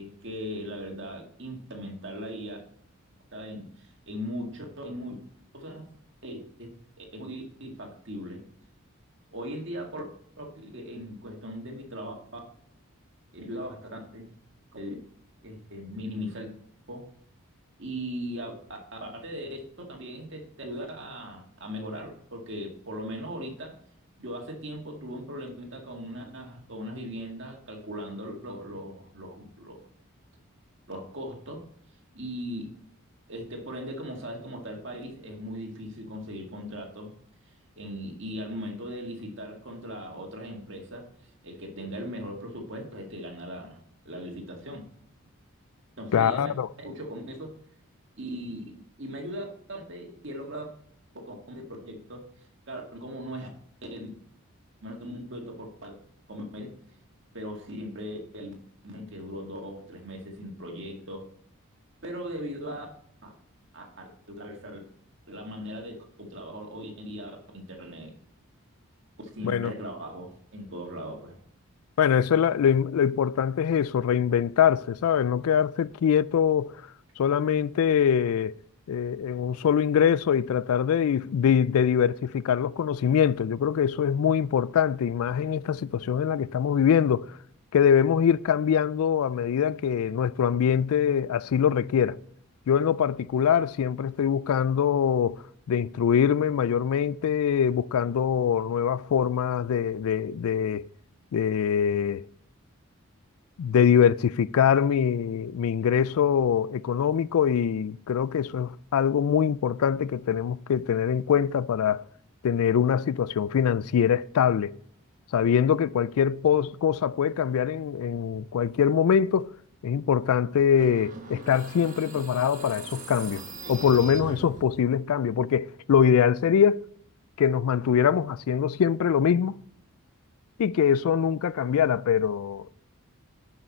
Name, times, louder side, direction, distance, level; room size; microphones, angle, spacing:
voice 1, 0.0-2.6 3.3-5.1 5.5-5.9 6.2-6.7 7.0-8.4 9.3-10.0 10.4-12.4 13.3-14.3 14.7-14.9 15.4-16.5 16.9-17.0 17.8-23.7 24.2-29.8 30.9-31.6 32.1-32.8 33.3-37.2 37.8-41.0 41.4-43.8 44.1-44.8 46.0-46.5 46.8-47.5 48.2-50.7 51.1-52.3 52.7-53.5 53.9-54.1 54.8-55.9 56.3-56.7 57.3-58.6 58.8-61.2 62.0-62.9 63.2-63.4 63.7-64.8 65.3-68.2 69.2-71.4, equal, 55° right, 2.0 m, -38 dB
voice 2, 46.1-46.7 69.4-69.7 72.0-76.7 77.2-78.5 78.9-87.3 87.7-92.2 92.7-95.4 95.7-100.9 101.3-102.2 103.6-112.0 112.4-114.8 115.3-119.5 119.8-123.4 123.7-126.8 127.4-129.5 130.6-132.8, left 8 dB, 80° left, 0.3 m, -23 dB
sound 1, 120.7-125.0, right 3 dB, 35° right, 1.0 m, -41 dB
10.5 x 5.7 x 4.2 m
head